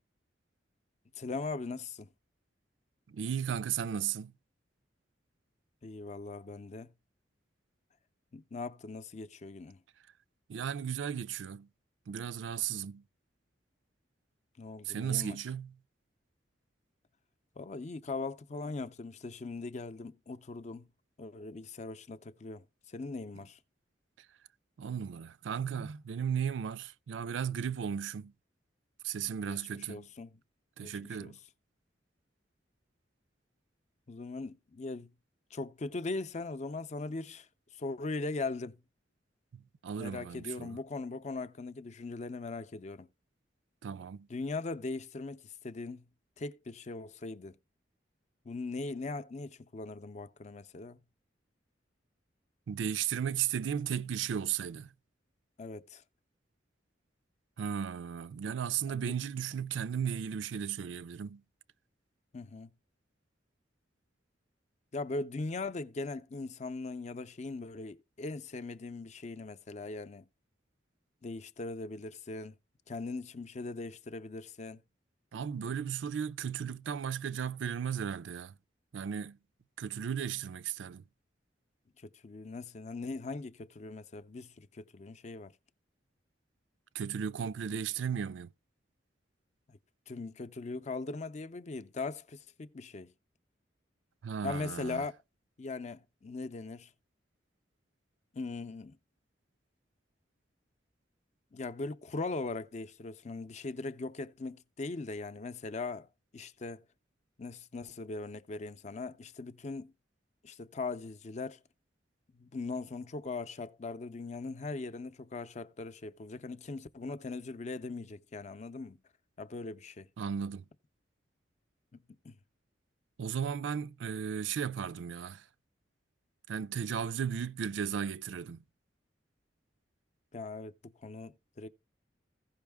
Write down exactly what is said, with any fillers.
Selam abi, nasılsın? İyi kanka, sen nasılsın? İyi vallahi, ben de. Ne yaptın, nasıl geçiyor günün? Yani güzel geçiyor. Biraz rahatsızım. Ne oldu, Senin nasıl neyin var? geçiyor? Valla iyi, kahvaltı falan yaptım işte, şimdi geldim oturdum. Öyle bilgisayar başında takılıyorum. Senin neyin var? On numara. Kanka benim neyim var? Ya biraz grip olmuşum. Sesim biraz Geçmiş kötü. olsun. Teşekkür Geçmiş ederim. olsun. O zaman ya, çok kötü değilsen o zaman sana bir soru ile geldim. Alırım Merak hemen bir ediyorum, soru. bu konu bu konu hakkındaki düşüncelerini merak ediyorum. Tamam. Dünyada değiştirmek istediğin tek bir şey olsaydı bunu ne ne ne için kullanırdın bu hakkını mesela? Değiştirmek istediğim tek bir şey olsaydı. Evet. Ha, yani aslında bencil düşünüp kendimle ilgili bir şey de söyleyebilirim. Hı hı. Ya böyle dünyada genel insanlığın ya da şeyin böyle en sevmediğin bir şeyini mesela, yani değiştirebilirsin. Kendin için bir şey de değiştirebilirsin. Abi böyle bir soruya kötülükten başka cevap verilmez herhalde ya. Yani kötülüğü değiştirmek isterdim. Kötülüğü nasıl? Yani ne, hangi kötülüğü mesela? Bir sürü kötülüğün şeyi var. Kötülüğü komple değiştiremiyor muyum? Ay, tüm kötülüğü kaldırma diye bir, bir daha spesifik bir şey. Ya Ha. mesela, yani ne denir? Hmm, ya böyle kural olarak değiştiriyorsun. Hani bir şey direkt yok etmek değil de, yani mesela işte nasıl, nasıl bir örnek vereyim sana? İşte bütün işte tacizciler bundan sonra çok ağır şartlarda, dünyanın her yerinde çok ağır şartları şey yapılacak. Hani kimse buna tenezzül bile edemeyecek, yani anladın mı? Ya böyle bir şey. Anladım. O zaman ben eee, şey yapardım ya. Yani tecavüze büyük bir ceza getirirdim. Ya evet, bu konu direkt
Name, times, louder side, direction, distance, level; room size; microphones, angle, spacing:
voice 1, 1.2-2.1 5.8-6.9 8.3-9.8 14.6-15.4 17.6-20.9 21.2-23.6 29.4-29.6 29.9-30.3 30.8-31.3 34.1-35.1 35.5-37.5 37.7-38.8 40.0-43.1 44.3-46.1 46.4-47.6 48.4-51.0 55.6-56.0 58.9-59.1 62.3-62.7 64.9-70.3 71.2-72.5 72.9-74.8 82.0-85.5 89.7-89.8 90.1-93.1 94.4-95.1 95.6-96.9 98.3-99.0 101.5-106.1 106.3-106.8 107.4-109.9 110.4-111.6 112.3-119.0 119.4-120.1 122.2-122.4 130.3-131.7, left 3 dB, 40° left, 0.5 m, -40 dB
voice 2, 3.1-4.3 10.5-11.7 12.1-13.0 14.8-15.8 24.2-24.3 24.8-28.3 29.0-30.1 30.8-31.4 39.5-40.8 43.8-44.3 52.7-54.9 57.6-61.4 75.3-78.6 78.9-79.4 79.8-81.0 86.9-88.5 94.2-95.0 120.2-120.7 123.2-125.5 126.5-128.6, right 8 dB, 85° right, 0.4 m, -35 dB
15.5 x 5.5 x 3.5 m
head